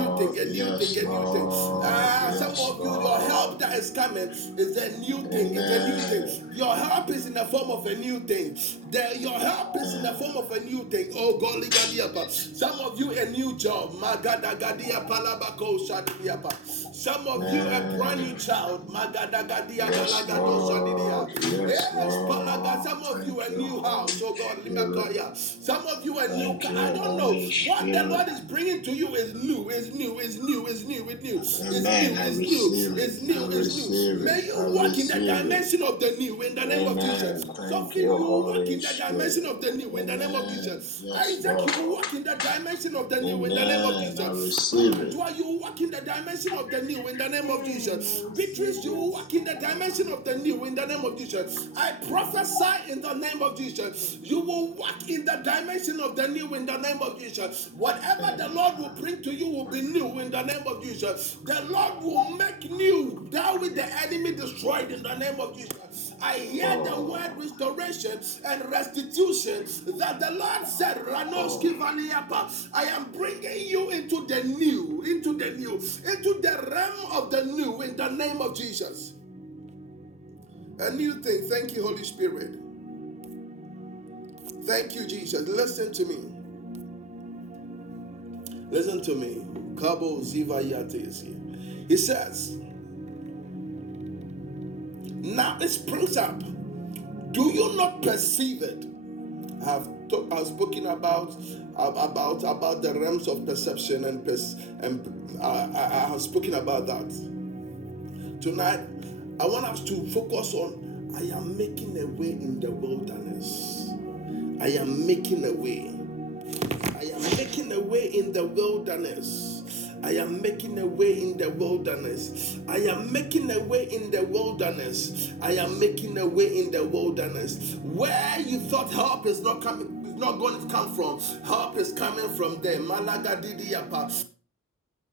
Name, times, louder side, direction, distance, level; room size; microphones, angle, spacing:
voice 1, 0.0-3.5 5.2-6.3 9.3-10.3 11.7-12.5 12.7-12.8 14.8-14.9 17.3-18.4 19.8-25.0 26.3-28.4 30.4-30.6 31.3-35.6 36.6-39.5 39.9-42.6 43.2-45.1 46.5-47.2 49.5-49.6 52.2-52.3 52.5-52.7 58.2-58.4 59.6-60.0 62.1-62.3 66.4-67.6 70.4-70.9 71.3-71.9, left 2 dB, 45° left, 1.6 m, -29 dB
voice 2, 0.9-1.2 47.4-49.3, left 1 dB, 60° left, 3.1 m, -36 dB
voice 3, 1.8-2.3 2.6-2.7 3.0-4.2 5.1-5.8 6.6-7.0 7.4-8.4 8.9-9.6 11.2-12.2 12.6-12.7 13.0-16.3 17.1-18.1 18.5-20.8 21.7-21.8 22.5-23.1 23.8-24.3 25.7-25.8 26.2-26.3 26.8-26.9 27.2-27.3 27.7-28.2 28.5-29.2 29.7-29.8 30.5-30.8 32.0-32.1 32.5-32.7 33.0-33.1 33.3-33.6 34.2-36.9 37.2-37.3 37.7-38.4 39.0-39.7 40.1-40.4 41.2-41.3 41.8-41.9 42.4-42.6 43.1-43.2 43.6-43.8 47.2-47.6 47.9-48.0 49.0-49.1 49.6-49.9 50.5-50.8 51.3-51.4 51.8-52.8 53.0-53.3 53.8-53.9 54.3-54.7 55.3-55.6 56.2-56.3 56.7-57.1 57.8-57.9 58.6-58.7 59.5-59.6 60.3-60.4 61.0-61.1 61.5-61.9 62.8-63.1 63.3-63.6 64.0-64.1 64.6-64.8 65.2-65.3 66.2-66.7 67.6-67.7 68.4-68.8 69.2-69.5 70.0-71.2 71.8-72.4 72.7-73.3 73.7-73.8 74.3-74.7 75.1-75.5 76.4-76.9 77.3-77.7 78.0-78.3 80.8-81.9 84.7-84.8 85.3-85.7 88.7-88.8 89.8-90.1 90.5-90.8 91.9-92.2 95.3-95.5 96.2-96.3 97.3-98.5 99.7-99.8 100.3-100.4 100.8-101.2 101.8-103.3 104.3-104.4 104.8-104.9 105.4-106.1 106.5-106.8 108.6-108.8 109.4-109.7 110.3-110.6 112.2-112.3 114.6-115.2 115.4-115.6 117.2-117.4 117.9-119.0 120.0-120.2 120.8-121.1 121.4-121.9 122.7-123.2 123.5-123.8 124.1-124.7 125.4-125.9 126.2-127.1 128.0-129.5 130.2-131.1 131.5-131.7 132.0-132.1 132.4-133.3 133.7-134.0, right 3 dB, 30° right, 0.9 m, -26 dB
9.7 x 8.1 x 5.5 m
head